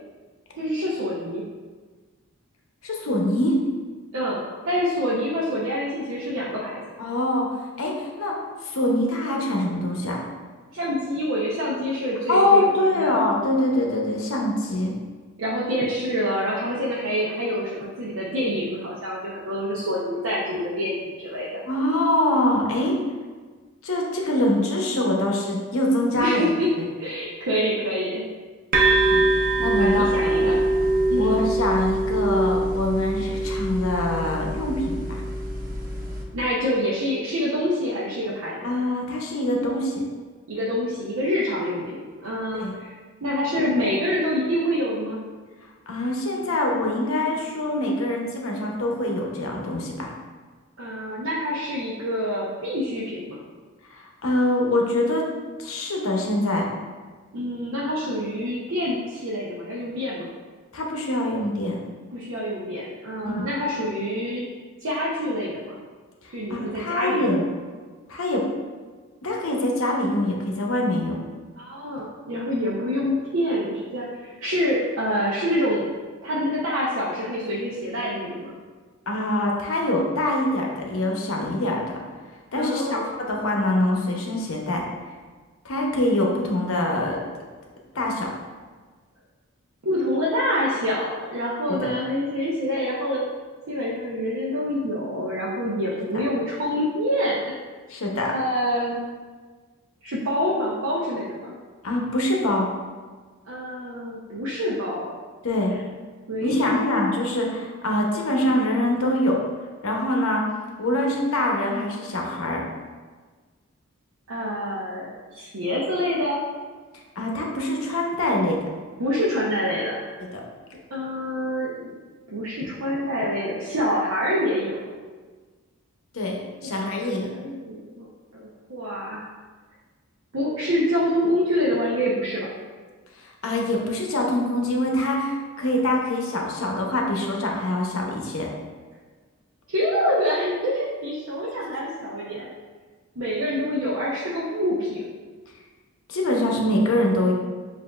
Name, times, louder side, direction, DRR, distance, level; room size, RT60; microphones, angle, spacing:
voice 1, 0.6-1.4 4.1-6.8 10.7-13.1 15.4-21.6 26.1-26.7 27.0-28.3 29.8-30.6 31.1-31.4 36.3-38.7 40.5-42.9 43.2-45.2 50.8-53.4 57.3-60.3 62.1-64.4 64.8-65.8 66.3-67.3 71.6-75.9 76.2-78.5 82.6-83.0 89.8-93.3 93.7-97.5 98.3-99.0 100.0-101.5 103.5-105.1 106.3-106.9 114.3-116.4 119.0-120.0 120.9-121.9 122.3-124.9 126.6-128.1 128.3-129.2 130.3-132.5 139.7-142.5 143.2-145.1, equal, 75° right, -6 dB, 0.6 m, -26 dB
voice 2, 2.8-3.5 7.0-7.5 7.8-10.2 12.3-14.9 21.7-23.0 23.8-26.4 28.8-29.2 29.6-30.5 31.1-35.2 38.6-40.0 42.6-42.7 45.9-50.1 53.9-55.3 55.6-56.7 60.7-61.8 63.2-63.5 66.2-67.4 68.1-68.5 69.2-71.2 79.1-82.0 82.5-84.9 85.6-87.2 87.9-88.3 91.7-91.9 96.1-96.2 97.9-98.3 101.8-102.7 105.4-105.7 106.4-109.4 109.8-110.4 110.8-112.6 117.2-118.6 120.3-120.4 126.1-127.3 133.2-138.5 146.1-147.3, left 1 dB, 75° left, 0 dB, 0.7 m, -24 dB
sound 1, 28.7-36.2, right 2 dB, 40° right, 0.6 m, -23 dB
7.5 x 2.5 x 2.3 m, 1.4 s
head